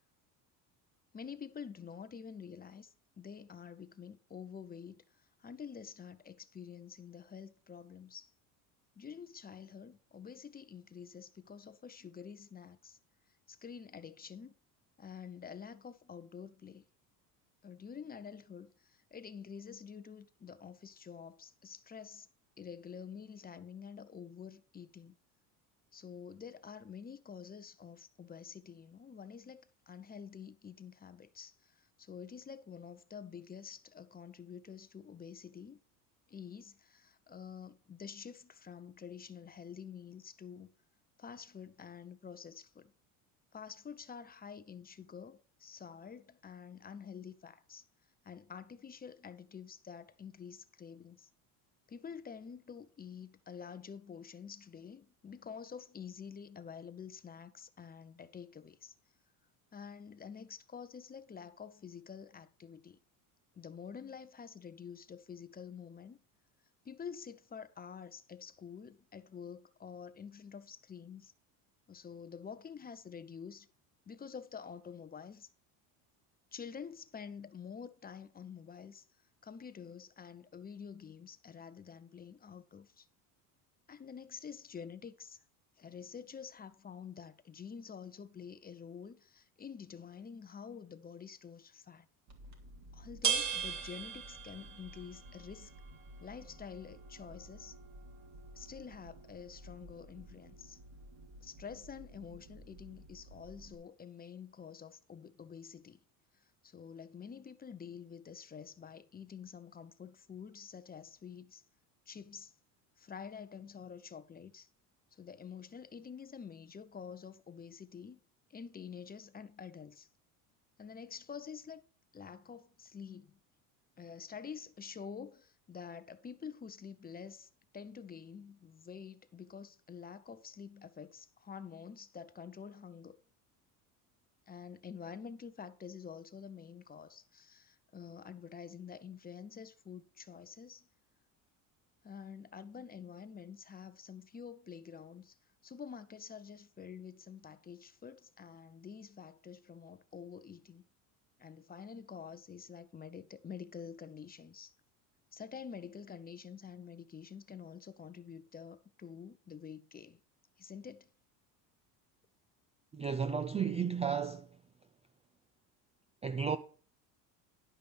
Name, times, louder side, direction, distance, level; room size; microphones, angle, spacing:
voice 1, 1.1-8.3 9.0-13.0 13.5-14.5 15.0-16.8 17.6-22.3 22.6-25.1 25.9-35.8 36.3-40.7 41.2-42.9 43.5-47.8 48.2-51.3 51.9-58.9 59.7-63.0 63.5-66.2 66.8-71.3 71.9-73.7 74.1-75.5 76.5-79.0 79.4-83.1 83.9-85.4 85.8-92.1 92.9-95.7 96.2-97.8 98.5-100.8 101.4-106.0 106.6-111.6 112.1-112.5 113.0-114.7 115.1-118.2 118.5-120.1 120.8-121.8 122.1-123.4 124.0-133.2 134.5-140.9 142.0-145.4 145.6-150.8 151.4-154.7 155.3-160.2 160.6-161.1, left 7 dB, 20° left, 0.7 m, -48 dB
sound 1, 92.3-103.7, right 7 dB, 40° right, 3.2 m, -43 dB
voice 2, 162.9-164.5 166.2-166.6, right 6 dB, 15° right, 0.4 m, -33 dB
11.0 x 5.2 x 6.2 m
supercardioid pair, 95°, 44 cm